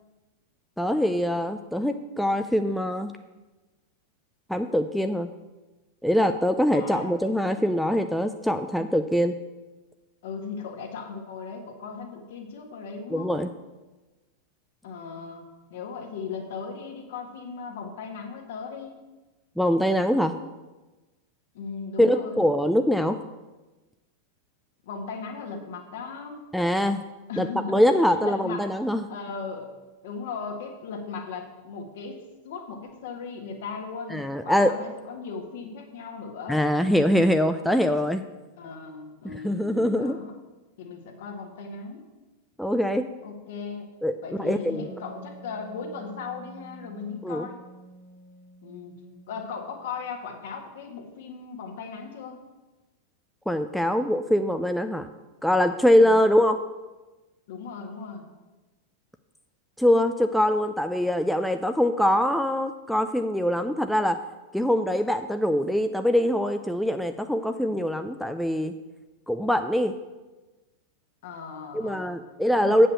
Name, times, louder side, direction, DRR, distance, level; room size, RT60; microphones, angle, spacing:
voice 1, 0.8-3.1 4.5-5.3 6.0-9.4 13.1-13.5 19.6-20.4 22.0-23.2 26.5-27.0 27.4-29.0 34.1-34.7 36.5-38.2 39.4-40.2 42.6-43.1 44.0-44.9 47.2-47.5 53.5-55.1 55.4-56.6 59.8-64.2 64.5-68.7 69.3-70.0 71.7-72.9, equal, ahead, 7 dB, 0.4 m, -23 dB
voice 2, 6.7-7.7 10.2-13.4 14.8-15.4 15.7-19.0 21.5-22.4 24.8-26.4 27.3-27.9 28.2-28.7 29.1-29.7 30.0-36.6 38.6-40.4 40.8-42.0 43.2-44.0 44.2-47.7 48.6-48.9 49.3-52.4 56.0-56.2 57.5-58.3 67.7-68.2 71.2-72.2 72.5-72.9, left 5 dB, 55° left, 3 dB, 1.6 m, -37 dB
Wind instrument woodwind instrument, 44.7-50.1, right 2 dB, 80° left, 2.2 m, -48 dB
8.4 x 5.3 x 6.7 m, 1.1 s
figure-of-eight pair, 90°, 0 cm